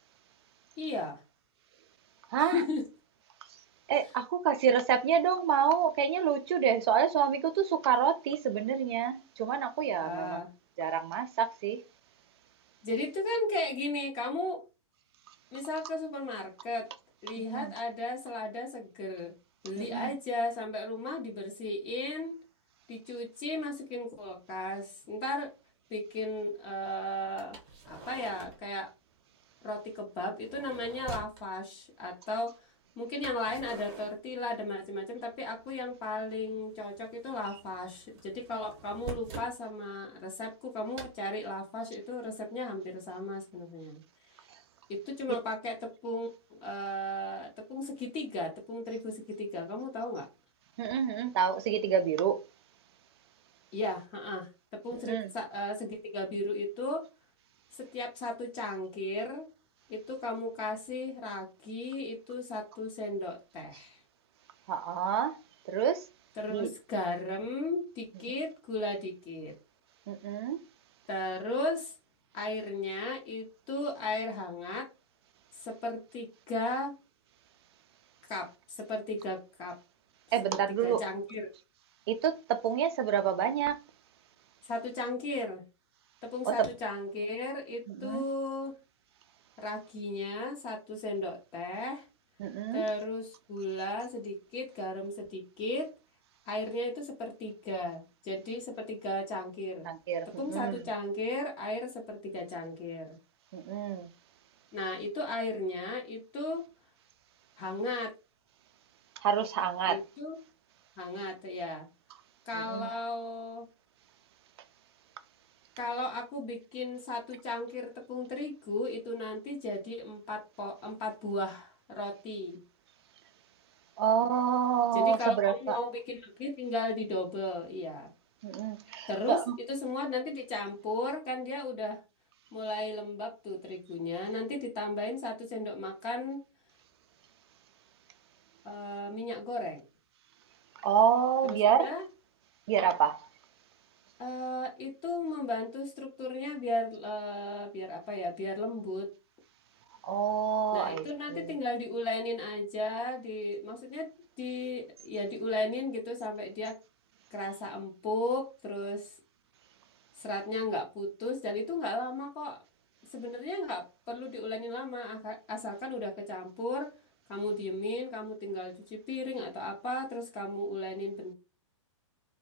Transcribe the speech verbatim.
Iya. Hah? Eh, aku kasih resepnya dong mau. Kayaknya lucu deh. Soalnya suamiku tuh suka roti sebenarnya. Cuman aku ya memang Ah, jarang masak sih. jadi itu kan kayak gini, kamu misal ke supermarket, lihat Mm-mm. ada selada seger, beli Mm-mm. aja sampai rumah dibersihin, dicuci, masukin kulkas. Ntar bikin eh, apa ya, kayak roti kebab itu namanya lavash atau mungkin yang lain ada tortilla, ada macam-macam, tapi aku yang paling cocok itu lavash. Jadi kalau kamu lupa sama resepku, kamu cari lavash, itu resepnya hampir sama sebenarnya. Itu cuma It- pakai tepung eh, tepung segitiga, tepung terigu segitiga. Kamu tahu nggak? Mm-mm, mm-mm. Tahu segitiga biru. Iya, heeh. Tepung seri- Mm-mm. sa- eh, segitiga biru itu setiap satu cangkir itu kamu kasih ragi itu satu sendok teh. Ha-ah. Terus di Terus garam dikit, gula dikit. Mm-mm. Terus airnya itu air hangat sepertiga cup, sepertiga cup, Eh, bentar sepertiga dulu. cangkir. Itu tepungnya seberapa banyak? Satu cangkir, tepung Oh, satu tep. cangkir itu Mm-mm. raginya satu sendok teh, Mm-mm. terus gula sedikit, garam sedikit, airnya itu sepertiga, jadi sepertiga cangkir. Cangkir. Tepung satu Mm-mm. cangkir, air sepertiga cangkir. Mm-mm. Nah, itu airnya itu hangat, Harus hangat. itu hangat ya. Mm-mm. Kalau kalau aku bikin satu cangkir tepung terigu itu nanti jadi empat po- empat buah roti. Jadi Oh, kalau kamu seberapa? mau bikin lebih tinggal di double, iya. Mm-mm. Terus Ke- itu semua nanti dicampur, kan dia udah mulai lembab tuh terigunya. Nanti ditambahin satu sendok makan eh, minyak goreng. Oh, Terus biar udah biar apa? eh, itu membantu strukturnya biar eh, biar apa ya? Biar lembut. Oh, Nah, I itu nanti see. tinggal diulenin aja, di maksudnya di ya diulenin gitu sampai dia kerasa empuk, terus seratnya nggak putus dan itu nggak lama kok. Sebenarnya nggak perlu diulenin lama, aka- asalkan udah kecampur, kamu diemin, kamu tinggal cuci piring atau apa, terus kamu ulenin ben-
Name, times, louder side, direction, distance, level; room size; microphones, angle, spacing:
voice 1, 0.8-1.2 2.5-2.8 10.0-10.5 12.8-14.6 15.5-16.9 17.2-19.3 19.6-22.4 22.9-25.5 25.9-27.6 27.9-28.9 29.6-32.5 33.0-44.0 44.9-50.3 53.7-54.5 54.8-57.0 57.7-59.5 59.9-64.0 66.4-69.5 71.1-71.9 72.3-74.9 75.6-76.9 78.3-79.8 80.5-81.5 84.6-85.6 86.3-88.7 89.6-92.0 92.7-95.9 96.5-99.9 100.4-103.2 104.7-106.6 107.6-108.1 109.9-110.4 111.0-111.9 112.5-113.6 115.8-122.6 124.9-128.1 129.1-129.4 129.7-132.0 132.5-136.4 138.6-139.8 141.5-142.1 144.2-149.1 150.7-154.1 154.4-156.8 157.3-159.1 160.2-162.6 163.1-166.9 167.3-171.3, left 2 dB, 30° left, 0.6 m, -35 dB
voice 2, 2.3-2.6 3.9-10.4 10.8-11.8 17.5-17.7 19.8-20.1 50.8-52.4 55.0-55.3 64.7-65.4 65.7-66.1 66.5-66.7 70.1-70.6 80.3-81.0 82.1-83.8 86.5-86.7 87.9-88.3 92.4-92.9 99.9-100.8 103.5-104.1 109.2-110.0 112.5-112.9 124.0-125.8 128.4-129.6 140.8-141.9 142.7-143.3 150.0-151.5, right 8 dB, 55° right, 0.4 m, -28 dB
RG Window, 24.3-24.4 25.0-25.1 27.4-28.7 30.2-31.5 33.2-34.9 35.1-36.0 36.3-39.6 41.0-41.1, right 4 dB, 35° right, 0.8 m, -46 dB
2.2 x 2.1 x 2.8 m
hypercardioid pair, 115°, 16 cm